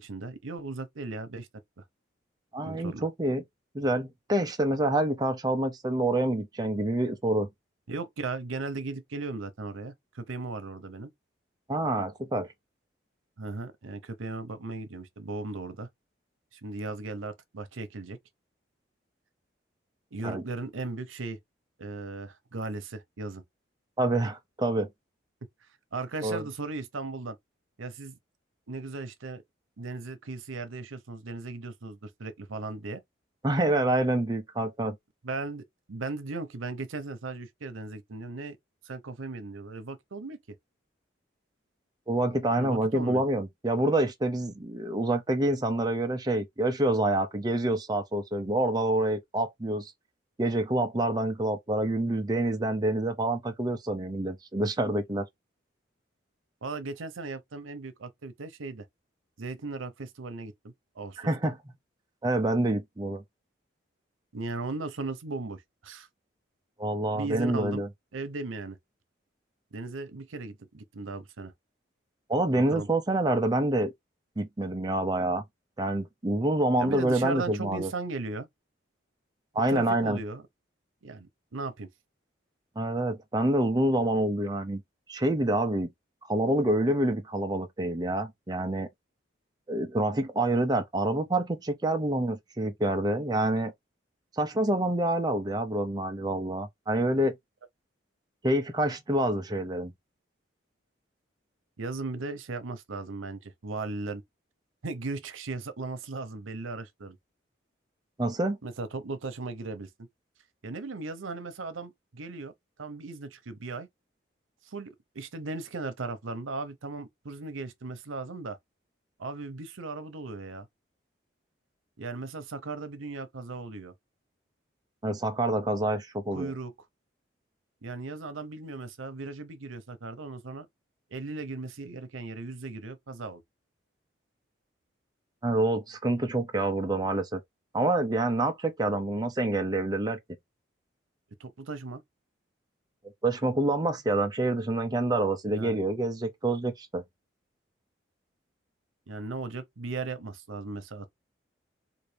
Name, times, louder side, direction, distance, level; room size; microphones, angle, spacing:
voice 1, 0.0-1.5 1.8-1.9 2.6-3.0 7.9-11.1 13.4-15.9 16.5-18.2 20.1-21.4 21.8-23.4 25.9-27.4 27.8-28.2 28.7-29.4 29.8-33.0 35.2-35.6 35.9-38.6 38.8-40.6 42.5-43.2 56.6-58.9 59.4-61.2 64.3-66.1 67.1-67.8 68.1-68.8 69.7-71.5 72.7-72.9 76.8-78.5 79.7-80.5 81.0-81.9 101.8-104.2 104.8-107.2 108.6-109.9 110.6-112.5 112.8-113.9 114.6-118.6 119.2-120.7 122.0-123.9 126.3-126.7 127.8-130.7 131.1-133.4 141.4-142.0 145.5-145.8 149.1-151.1, right 3 dB, 90° right, 0.7 m, -37 dB
voice 2, 2.5-3.4 3.7-7.5 11.7-12.5 20.2-20.4 24.0-24.9 26.2-26.4 33.4-35.0 42.1-49.9 50.4-55.3 61.2-61.6 62.2-63.2 66.8-67.9 72.3-73.9 74.4-75.4 75.8-77.9 79.6-80.2 82.8-84.8 85.1-85.9 86.3-88.9 89.7-93.7 94.4-97.3 98.4-99.9 108.2-108.6 125.0-126.5 135.4-137.4 137.7-140.2 143.2-147.0, right 1 dB, 20° right, 0.5 m, -27 dB
3.9 x 2.6 x 3.2 m
head